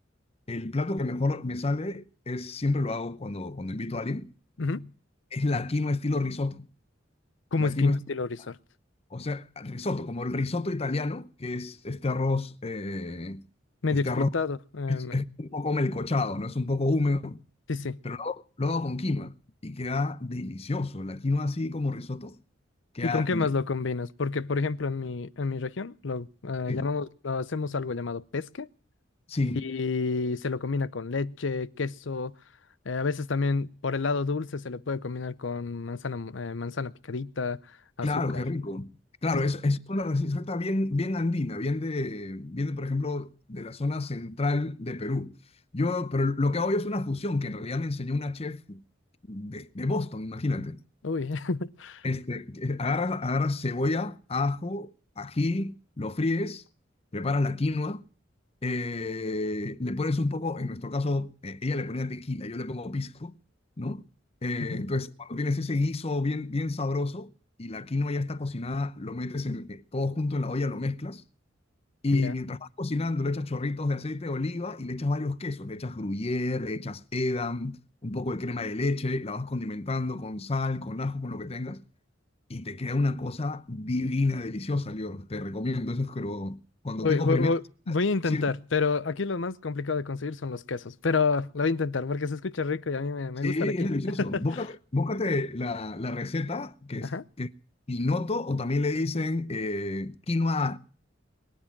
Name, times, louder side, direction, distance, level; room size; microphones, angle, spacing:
voice 1, 0.5-4.3 5.3-6.6 7.6-8.0 9.1-13.4 13.9-14.3 14.9-17.4 18.0-19.3 19.6-22.4 22.9-23.5 26.7-26.9 29.3-29.6 38.0-38.9 39.2-45.4 45.7-48.8 49.3-50.8 52.0-54.9 55.2-56.6 57.1-58.0 58.6-63.3 63.8-64.0 64.4-67.3 67.6-71.2 72.0-81.8 82.5-86.6 86.8-87.5 88.3-88.4 93.4-97.1 97.4-97.5 97.9-100.8, left 2 dB, 30° left, 0.8 m, -29 dB
voice 2, 4.6-4.9 7.5-8.6 13.8-15.2 17.7-18.0 23.0-28.7 29.6-32.3 32.9-38.4 51.0-52.1 64.6-64.8 72.1-72.3 87.0-87.6 87.9-93.9 97.0-97.2, left 4 dB, 75° left, 0.7 m, -29 dB
22.5 x 10.0 x 6.0 m
head